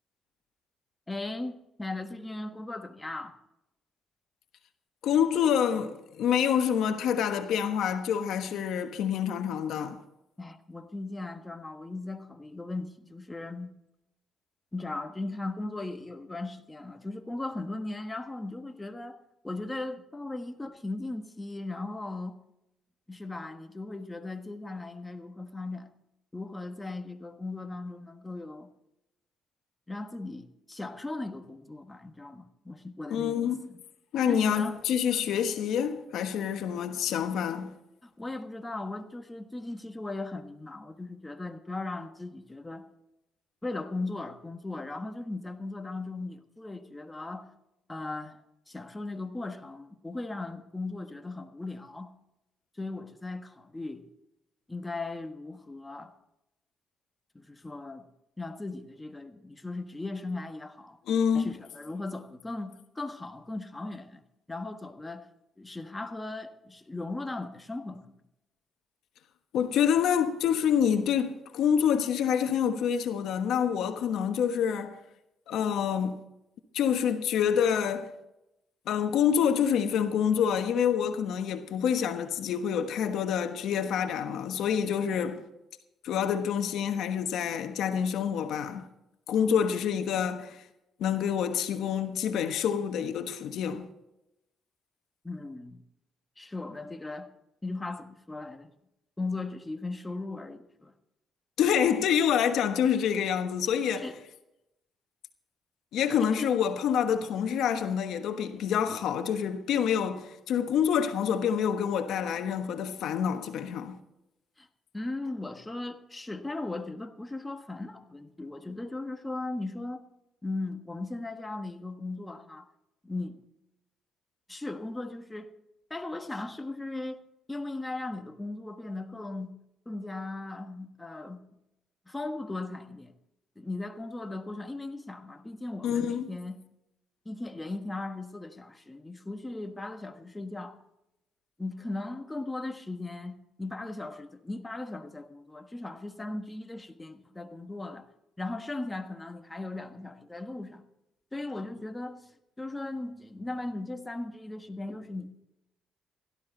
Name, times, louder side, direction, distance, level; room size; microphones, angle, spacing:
voice 1, 1.1-3.4 10.4-13.7 14.7-19.2 19.4-22.4 23.1-25.9 26.3-28.7 29.9-33.8 34.3-34.8 38.0-42.9 43.6-47.5 47.9-48.4 48.7-52.1 52.8-54.0 54.7-56.1 57.3-58.1 58.4-61.0 61.3-64.2 64.5-65.3 65.6-68.2 95.2-95.8 96.4-97.3 97.6-98.7 99.2-100.9 104.0-104.2 106.3-106.5 114.6-114.7 114.9-120.0 120.4-122.7 123.0-123.4 124.5-125.5 125.9-127.2 127.5-129.5 129.8-131.4 132.1-133.1 133.6-136.6 137.2-140.8 141.6-148.1 148.4-150.8 151.3-152.2 152.6-155.4, left 2 dB, 15° left, 1.3 m, -37 dB
voice 2, 5.0-10.0 33.1-33.6 34.1-37.7 61.1-61.5 69.5-75.0 75.5-76.2 76.7-78.1 78.9-85.4 86.0-88.9 89.3-90.6 91.0-93.9 101.6-104.1 105.9-114.0 135.8-136.3, left 8 dB, 80° left, 1.2 m, -27 dB
17.0 x 12.5 x 4.0 m
cardioid pair, 90°, 0 cm